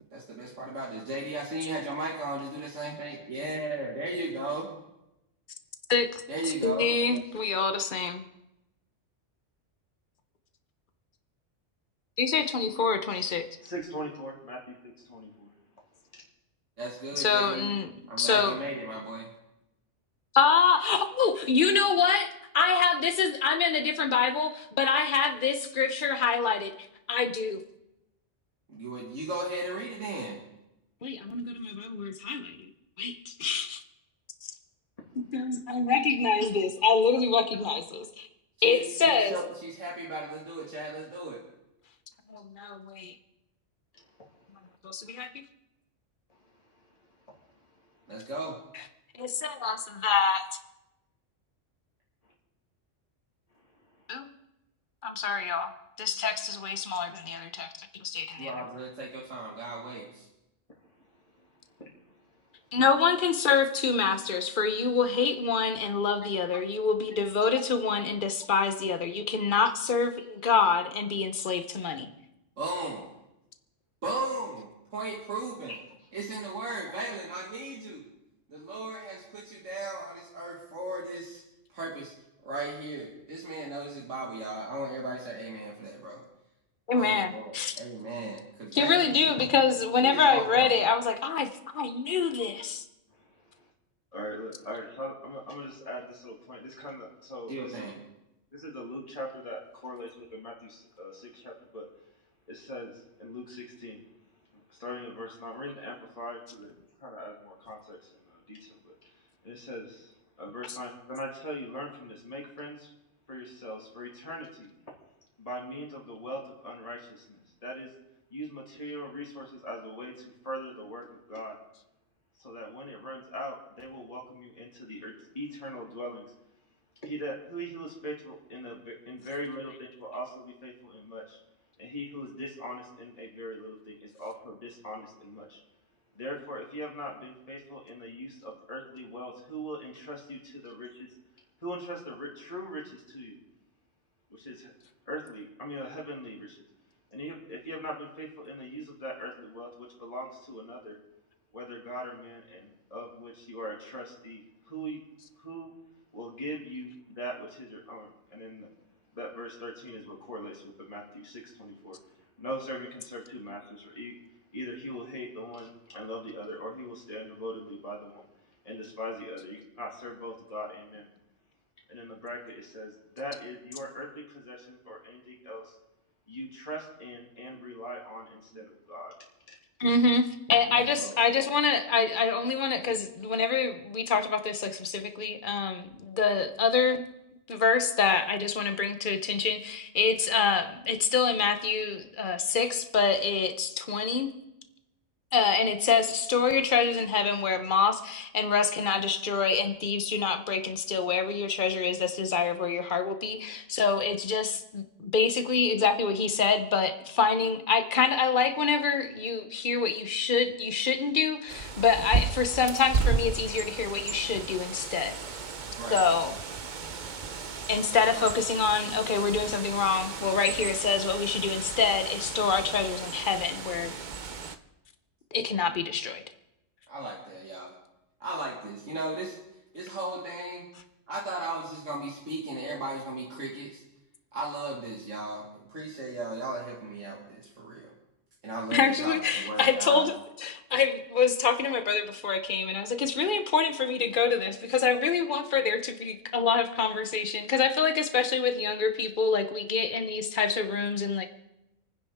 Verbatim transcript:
That's the best part about this. J D, I see you had your mic on. Just do the same thing. Yeah, there you go. Six. There you go. We all the same. Did you say twenty-four or twenty-six? six twenty-four. Matthew six twenty-four. That's good. So, mm, I'm so glad you made it, my boy. Ah, oh, you know what? I have, this is, I'm in a different Bible, but I have this scripture highlighted. I do. You would, you go ahead and read it then. Wait, I want to go to my Bible where it's highlighted. Wait. I recognize this. I literally recognize this. It she's, says. She's happy about it. Let's do it, Chad. Let's do it. Oh, no, wait. Am I supposed to be happy? Let's go. It says that. Oh, I'm sorry, y'all. This text is way smaller than the other text. I should have stayed in the yeah, other. Take your time. God waits. No one can serve two masters, for you will hate one and love the other. You will be devoted to one and despise the other. You cannot serve God and be enslaved to money. Boom. Boom. Point proven. It's in the word. Valen, I need you. The Lord has put you down on this earth for this purpose right here. This man knows his Bible, y'all. I want everybody to say amen for that, bro. Amen. Amen. You really do, because whenever I read it, I was like, I I knew this. All right, look, all right. So I'm, I'm gonna just add this little point. This kind of so this, this is the Luke chapter that correlates with the Matthew uh, six chapter, but it says in Luke sixteen, starting in verse nine. I'm reading the Amplified to kind of add more context and uh, detail, but it says uh, verse nine. Then I tell you, learn from this. Make friends for yourselves for eternity, by means of the wealth of unrighteousness. That is, use material resources as a way to further the work of God, so that when it runs out, they will welcome you into the eternal dwellings. He that who he who is faithful in a in very little thing will also be faithful in much, and he who is dishonest in a very little thing is also dishonest in much. Therefore, if you have not been faithful in the use of earthly wealth, who will entrust you to the riches? Who will entrust the rich, true riches to you, which is earthly, I mean, uh, heavenly riches. And if you have not been faithful in the use of that earthly wealth, which belongs to another, whether God or man, and of which you are a trustee, who who will give you that which is your own? And then that verse thirteen is what correlates with the Matthew six twenty-four. No servant can serve two masters, for either he will hate the one and love the other, or he will stand devotedly by the one and despise the other. You cannot serve both God and man. And in the bracket it says, that is your earthly possession or anything else you trust in and rely on instead of God. Mm-hmm. And I just, I just want to, I, I only want to, because whenever we talked about this, like specifically, um, the other verse that I just want to bring to attention, it's, uh, it's still in Matthew uh, six, but it's twenty. Uh, and it says, store your treasures in heaven where moth and rust cannot destroy and thieves do not break and steal. Wherever your treasure is, that's the desire of where your heart will be. So it's just basically exactly what he said, but finding, I kind of, I like whenever you hear what you should, you shouldn't do, but I, for sometimes for me, it's easier to hear what you should do instead. Right. So instead of focusing on, okay, we're doing something wrong, well, right here it says what we should do instead is store our treasures in heaven where it cannot be destroyed. I like that, y'all. I like this. You know, this this whole thing, I thought I was just going to be speaking and everybody was going to be crickets. I love this, y'all. Appreciate y'all. Y'all are helping me out with this, for real. And I love Actually, I told, I was talking to my brother before I came, and I was like, it's really important for me to go to this because I really want for there to be a lot of conversation. Because I feel like, especially with younger people, like we get in these types of rooms and like,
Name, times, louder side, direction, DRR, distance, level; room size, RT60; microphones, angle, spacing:
voice 1, 0.1-4.7 6.3-6.9 16.8-17.7 18.1-19.3 28.7-30.4 38.6-41.4 48.1-48.6 58.4-60.3 72.6-73.1 74.0-75.7 76.1-78.0 78.5-81.4 81.7-82.1 82.4-86.2 86.9-89.4 90.0-90.7 97.5-98.0 180.7-181.2 215.8-216.0 218.1-218.3 218.9-219.0 226.9-227.8 228.2-229.4 229.7-230.7 231.1-233.8 234.3-237.9 238.4-240.1, right 2 dB, 90° right, -3 dB, 2.3 m, -36 dB
voice 2, 5.9-6.2 6.6-8.2 12.2-13.5 17.2-17.9 18.2-18.6 20.3-26.7 27.1-27.6 31.0-32.7 33.0-33.8 34.4-34.5 35.3-38.3 38.6-39.4 42.3-43.1 44.8-45.3 49.2-50.5 54.1-54.3 55.0-55.7 56.0-58.5 62.7-72.1 86.9-87.7 88.7-92.8 179.8-187.1 187.5-194.3 195.3-215.4 215.9-216.3 217.7-224.0 225.3-226.2 238.7-251.3, left 6 dB, 45° left, 8 dB, 1.1 m, -26 dB
voice 3, 13.6-15.5 16.1-16.2 35.0-35.1 36.4-36.6 43.9-44.8 46.3-48.1 52.2-52.3 53.6-54.3 60.8-62.7 66.2-66.3 67.4-67.7 70.2-70.3 76.0-76.1 89.4-89.5 93.1-93.7 94.1-97.9 98.5-101.9 102.5-104.0 104.5-106.7 107.0-112.9 113.3-114.9 115.4-117.9 118.3-121.6 122.3-126.3 127.0-131.4 131.8-135.6 136.1-141.1 141.6-143.4 144.3-144.7 145.1-146.6 147.1-151.0 151.5-155.0 155.3-155.7 156.1-158.7 159.1-171.1 171.9-175.8 176.3-179.1 179.5-179.6, equal, 30° left, -2 dB, 2.4 m, -41 dB
Bird, 211.5-224.6, right 5 dB, 45° right, 0.9 m, -34 dB
28.0 x 10.0 x 3.6 m, 0.87 s
omnidirectional pair, 1.3 m